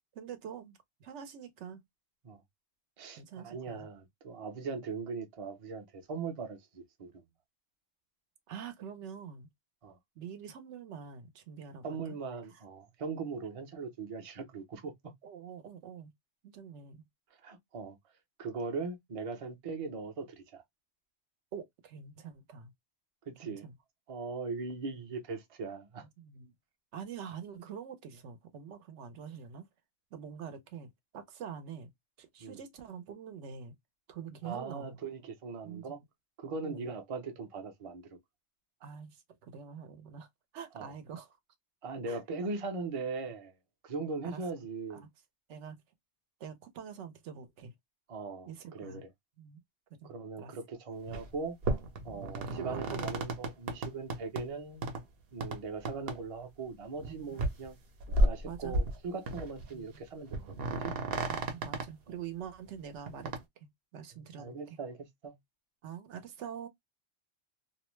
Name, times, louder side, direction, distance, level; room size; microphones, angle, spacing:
voice 1, 0.1-1.8 3.2-3.9 8.5-9.5 10.2-12.2 12.5-12.6 15.2-16.1 16.4-17.0 21.5-22.7 23.4-23.8 26.0-26.5 26.9-29.7 30.1-31.9 32.2-33.7 34.1-35.0 35.6-36.0 36.6-36.9 38.8-40.3 40.5-41.4 42.1-42.2 44.2-45.1 45.5-45.8 46.4-47.7 48.5-49.0 49.4-49.6 50.0-50.1 50.4-50.5 52.1-53.1 57.0-57.4 58.4-58.8 59.7-60.0 61.3-64.8 65.8-66.7, right 7 dB, 90° right, 1.0 m, -45 dB
voice 2, 3.0-7.2 9.8-10.0 11.8-15.1 17.4-18.0 18.4-20.6 23.3-23.7 24.1-26.1 32.4-32.6 34.4-36.0 36.4-38.0 40.7-40.9 41.8-43.5 43.8-45.0 48.1-49.0 50.0-51.6 52.0-54.9 55.3-57.8 58.2-60.4 60.7-60.9 64.4-65.4, right 4 dB, 40° right, 0.6 m, -40 dB
sound 1, 51.1-51.3 51.6-54.4 54.8-55.0 55.4-55.6 55.9-56.2 56.5-56.6 57.0-57.1 57.4-57.7 58.0-59.0 59.3-59.7 60.0-60.1 60.3-61.9 63.1-63.4, right 1 dB, 65° right, 0.9 m, -32 dB
2.6 x 2.1 x 3.0 m
omnidirectional pair, 1.2 m